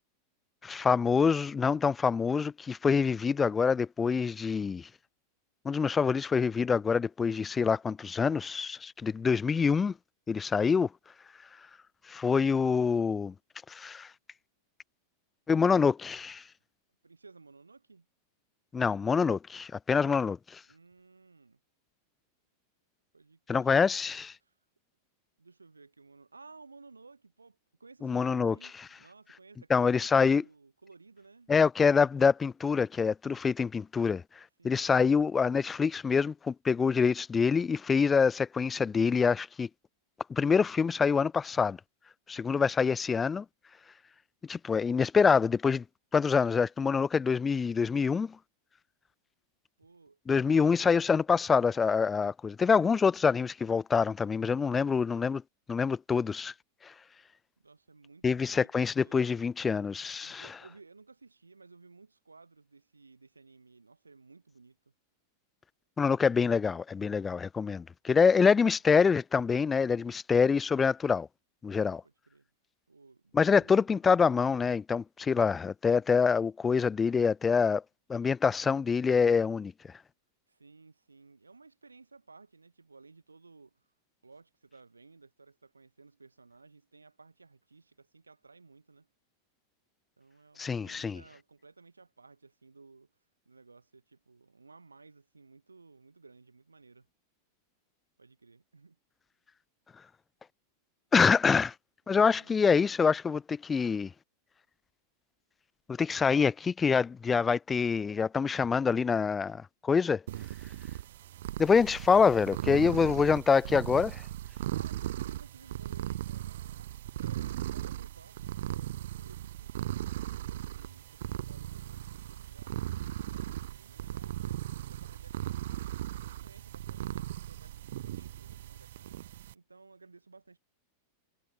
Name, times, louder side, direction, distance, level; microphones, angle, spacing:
voice 1, 0.6-4.9 5.6-9.9 10.3-10.9 12.1-13.3 13.7-14.1 15.5-16.4 18.7-20.6 23.5-24.3 28.0-28.6 29.7-30.4 31.5-34.2 34.6-39.7 40.3-41.8 42.3-43.5 44.5-45.8 46.1-48.4 50.3-55.4 55.7-56.5 56.8-56.9 58.2-60.5 66.0-71.3 71.6-72.0 73.3-77.8 78.1-79.7 90.6-91.2 101.1-101.7 102.1-104.1 106.0-110.2 111.6-114.2, left 5 dB, 15° left, 0.3 m, -26 dB
voice 2, 17.0-18.1 20.7-21.6 23.1-23.9 24.4-24.5 25.4-31.5 34.6-35.0 49.8-50.6 57.6-59.5 59.9-64.8 72.0-72.5 72.9-73.9 80.5-83.8 84.2-89.1 90.2-93.1 93.5-97.1 98.2-99.0 102.1-102.7 114.5-130.6, right 4 dB, 80° right, 2.3 m, -57 dB
sound 1, 110.3-129.5, right 13 dB, 55° right, 0.6 m, -38 dB
figure-of-eight pair, 90°, 0 cm